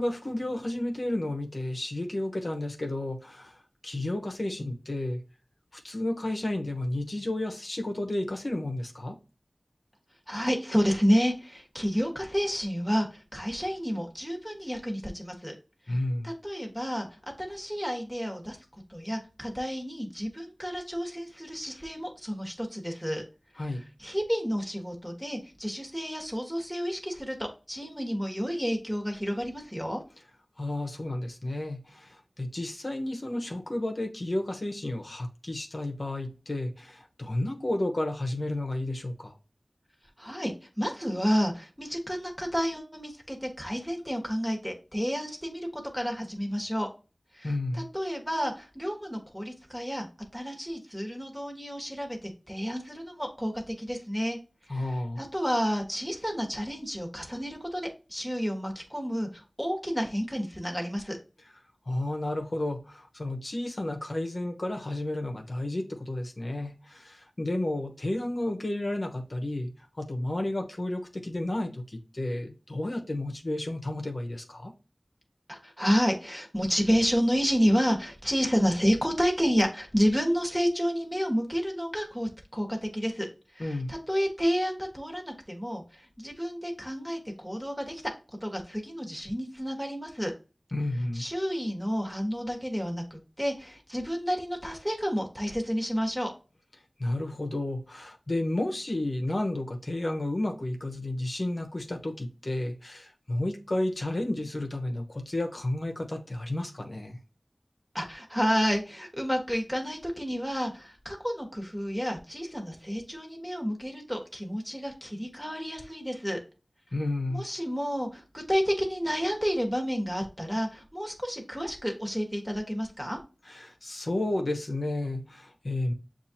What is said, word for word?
が副業を始めているのを見て刺激を受けたんですけど、起業家精神って普通の会社員でも日常や仕事で活かせるもんですか？はい、そうですね。起業家精神は会社員にも十分に役に立ちます。うん。例えば、新しいアイデアを出すことや課題に自分から挑戦する姿勢もその一つです。はい。日々の仕事で自主性や創造性を意識すると、チームにも良い影響が広がりますよ。ああ、そうなんですね。で、実際にその職場で起業家精神を発揮したい場合って、どんな行動から始めるのがいいでしょうか？はい。まずは、身近な課題を見つけて改善点を考えて提案してみることから始めましょう。うん。例えば、業務の効率化や新しいツールの導入を調べて提案するのも効果的ですね。ああ、あとは、小さなチャレンジを重ねることで周囲を巻き込む大きな変化につながります。ああ、なるほど。その小さな改善から始めるのが大事ってことですね。でも、提案が受け入れられなかったり、あと周りが協力的でない時って、どうやってモチベーションを保てばいいですか？はい。モチベーションの維持には、小さな成功体験や自分の成長に目を向けるのが効効果的です。うん。たとえ提案が通らなくても、自分で考えて行動ができたことが次の自信につながります。うんうん。周囲の反応だけではなくって、自分なりの達成感も大切にしましょう。なるほど。で、もし何度か提案がうまくいかずに自信なくした時って、もう一回チャレンジするためのコツや考え方ってありますかね？あ、はい。うまくいかないときには、過去の工夫や小さな成長に目を向けると気持ちが切り替わりやすいです。うん。もしも具体的に悩んでいる場面があったら、もう少し詳しく教えていただけますか？そうですね。えー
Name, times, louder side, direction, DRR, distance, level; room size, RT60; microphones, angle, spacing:
voice 1, 0.0-5.2 5.7-9.2 15.9-16.3 23.6-23.8 30.6-39.3 47.4-47.8 54.7-55.2 61.9-69.7 70.0-74.7 83.6-83.9 90.7-91.2 97.0-107.2 116.9-117.4 123.5-125.9, left 1 dB, 60° left, 3 dB, 0.8 m, -32 dB
voice 2, 10.3-15.6 15.9-16.0 16.2-17.1 17.4-18.6 18.9-23.2 24.0-30.0 40.2-46.9 47.3-50.1 50.3-54.4 54.7-61.2 75.5-83.3 83.5-88.0 88.4-90.3 91.1-96.3 107.9-116.4 117.3-123.2, equal, ahead, 2 dB, 1.3 m, -30 dB
7.1 x 2.4 x 2.8 m, 0.32 s
wide cardioid pair, 45°, 0 cm